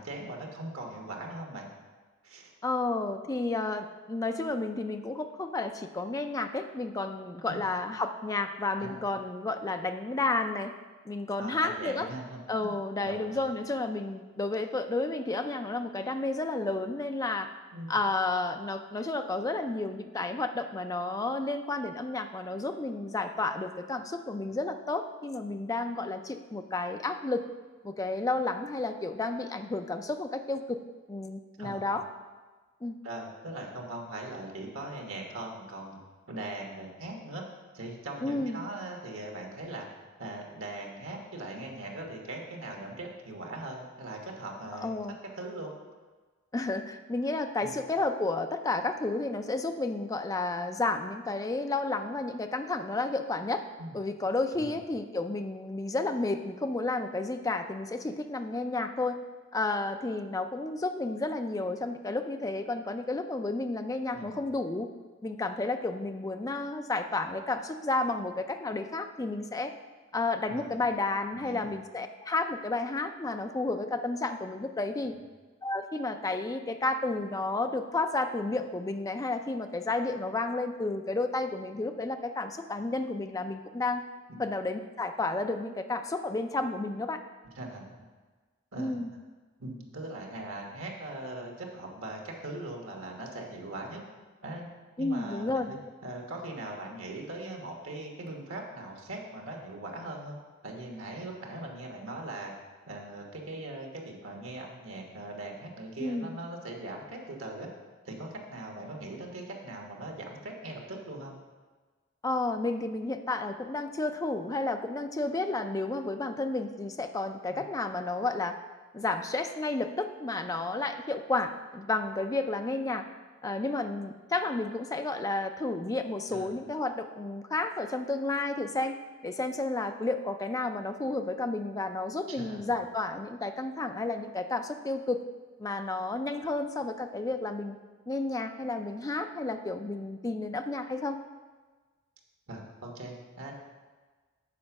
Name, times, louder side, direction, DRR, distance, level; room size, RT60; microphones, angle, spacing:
voice 1, 0.0-1.7 2.2-2.5 7.5-7.7 8.8-9.0 11.4-12.7 13.0-13.3 17.7-18.0 31.6-31.9 33.0-36.0 36.3-37.4 37.7-39.9 40.2-44.9 45.3-45.7 47.6-47.7 53.8-54.0 54.5-54.7 64.1-64.4 70.5-70.8 71.3-71.7 84.3-84.4 87.6-88.1 88.7-89.0 89.6-94.0 94.4-94.7 95.0-100.4 100.6-102.5 102.9-107.7 108.0-111.3 117.5-117.6 126.3-126.6 132.3-132.7 142.5-143.5, right 2 dB, 85° right, 1 dB, 1.3 m, -40 dB
voice 2, 2.6-10.7 11.1-12.1 12.5-17.5 17.9-27.5 27.8-30.8 31.1-32.0 32.8-33.0 38.2-38.6 44.7-45.2 46.5-53.6 53.9-59.2 59.5-64.9 65.2-69.7 70.1-75.2 75.6-84.0 84.4-87.2 88.8-89.1 95.0-95.8 106.0-106.3 112.2-118.6 118.9-123.1 123.4-129.0 129.2-135.2 135.6-137.8 138.1-141.2, left 2 dB, 15° left, 7 dB, 0.3 m, -31 dB
7.4 x 4.3 x 5.9 m, 1.3 s
head